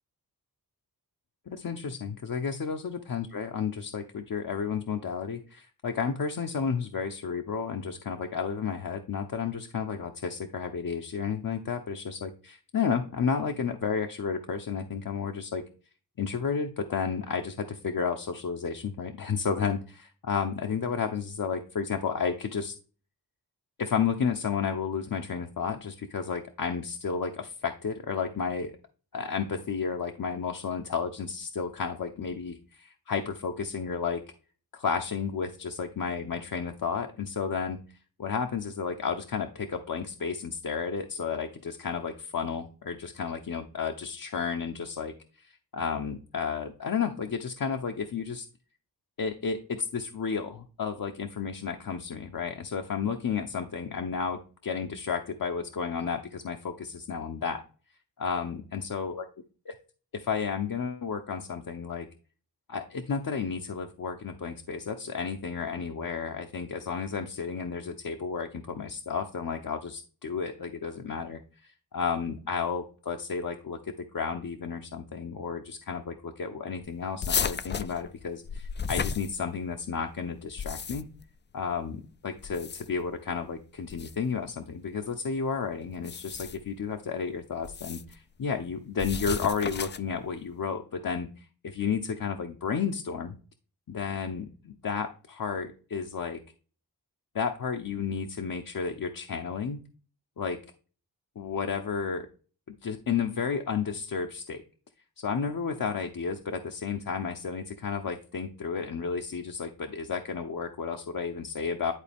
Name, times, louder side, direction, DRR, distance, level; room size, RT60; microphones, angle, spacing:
voice 1, 1.5-15.6 16.2-22.7 23.8-28.7 29.1-34.2 34.7-37.8 38.2-45.1 45.4-48.4 49.2-57.6 58.2-59.2 59.7-59.8 60.1-62.1 62.7-81.1 81.5-93.3 93.9-96.4 97.3-99.8 100.4-100.6 101.4-102.3 102.8-104.6 105.2-111.9, left 6 dB, 55° left, 3 dB, 0.9 m, -32 dB
sound 1, 77.2-79.8 80.4-81.2 82.4-83.1 83.9-84.1 85.9-86.7 87.6-88.1 89.0-90.2, left 6 dB, 30° left, 0.4 m, -34 dB
11.0 x 4.0 x 3.5 m, 0.38 s
cardioid pair, 65°, 39 cm